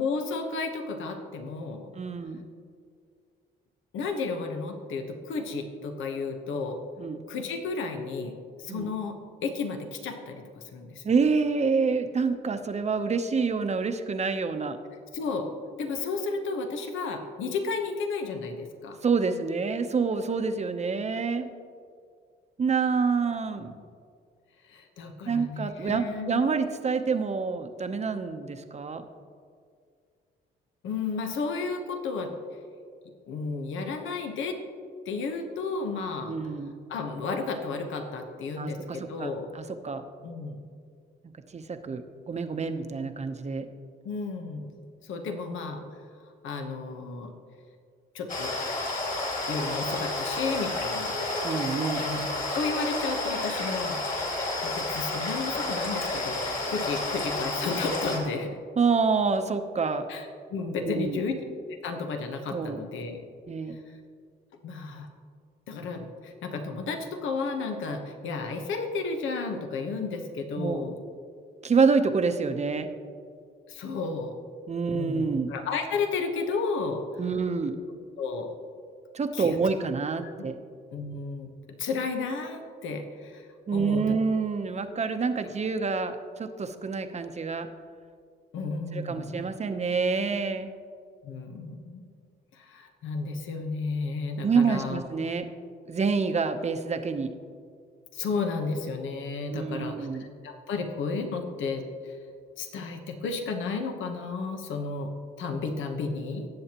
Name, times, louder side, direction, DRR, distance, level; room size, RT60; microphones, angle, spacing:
voice 1, 0.0-1.9 3.9-6.8 7.3-11.1 15.1-15.5 15.8-19.0 23.6-23.8 24.7-26.4 30.8-32.3 33.3-34.6 35.0-36.4 36.9-39.5 40.2-40.6 44.0-44.7 45.0-45.8 46.4-47.3 48.1-48.5 49.5-51.3 52.0-54.0 54.6-56.4 56.7-58.5 60.1-61.4 61.7-63.2 63.7-63.8 64.6-65.1 65.7-71.0 73.7-74.3 74.9-77.0 78.2-78.5 79.3-79.6 80.9-81.5 81.8-83.5 83.7-84.0 85.4-85.5 88.5-89.4 91.2-92.0 92.5-95.0 98.1-102.2 102.6-105.1 105.4-106.5, left 4 dB, 80° left, 5 dB, 1.1 m, -33 dB
voice 2, 1.9-2.4 7.0-7.2 8.7-8.9 11.0-14.8 19.0-21.5 22.6-23.8 25.3-29.0 36.3-36.7 38.6-40.1 41.5-43.7 51.4-52.1 58.8-60.1 60.8-61.2 62.5-62.8 63.5-63.8 70.6-70.9 71.6-72.9 74.7-75.5 77.2-77.8 79.1-80.6 83.7-87.7 88.9-90.7 94.4-95.5 95.9-97.3 99.5-100.2, right 5 dB, 35° right, 7 dB, 0.8 m, -27 dB
sound 1, 48.3-58.2, left 2 dB, 40° left, 3.1 m, -30 dB
18.0 x 7.8 x 3.0 m, 2.2 s
cardioid pair, 90°, 20 cm